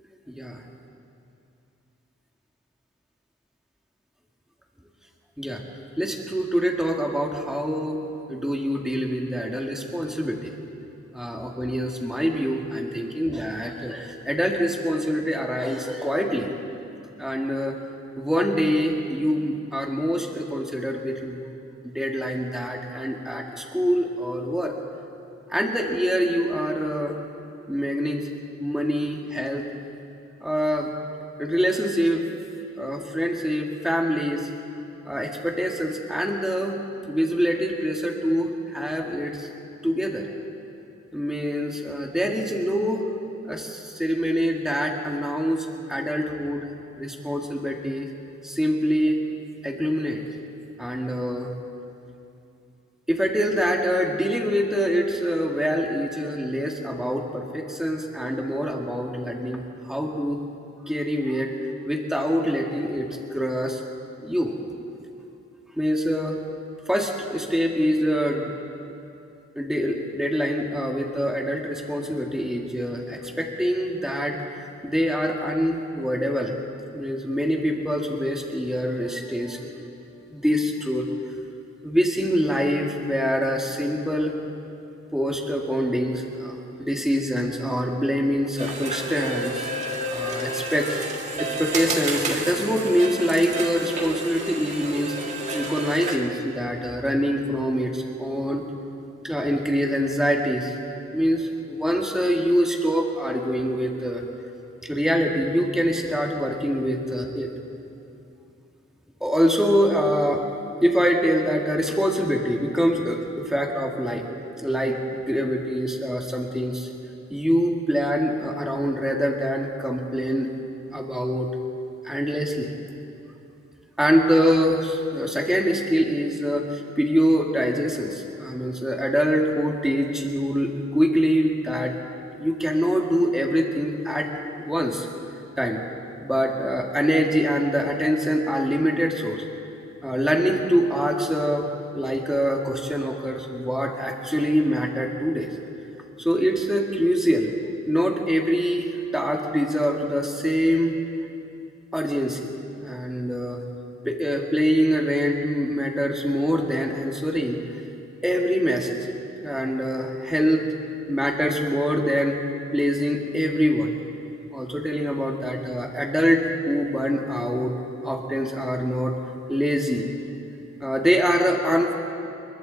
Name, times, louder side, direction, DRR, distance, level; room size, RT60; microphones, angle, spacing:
voice 1, 0.3-0.6 5.4-5.6 6.0-8.0 8.3-10.5 11.1-16.5 17.2-17.8 18.2-21.4 21.8-24.7 25.5-27.2 27.7-28.3 28.6-29.7 30.4-30.9 31.4-32.2 32.8-34.5 35.0-39.5 39.8-40.3 41.1-43.1 43.4-46.7 47.0-48.1 48.4-49.2 49.6-50.2 50.8-51.5 53.1-59.6 59.9-60.4 60.9-61.5 61.9-63.8 64.2-64.5 65.8-66.4 66.9-68.5 69.6-74.4 74.8-76.5 76.9-79.9 80.3-81.0 81.8-84.3 85.1-89.7 90.1-91.0 91.4-95.2 95.5-98.6 99.2-100.7 101.1-104.2 104.9-107.5 109.2-110.4 110.8-114.2 114.6-116.9 117.3-120.5 120.9-121.5 122.0-122.7 124.0-132.0 132.4-134.3 134.6-135.1 135.6-135.8 136.2-139.4 140.0-145.5 146.2-147.5 147.9-151.0 151.9-153.6 154.0-157.6 158.2-159.1 159.4-160.7 161.1-162.4 162.7-164.0 164.5-167.7 168.0-169.2 169.5-170.1 170.8-171.9, equal, 5° right, 0 dB, 1.9 m, -24 dB
sound 1, 88.6-96.2, right 2 dB, 35° right, 1.8 m, -30 dB
29.0 x 23.0 x 4.0 m, 2.7 s
head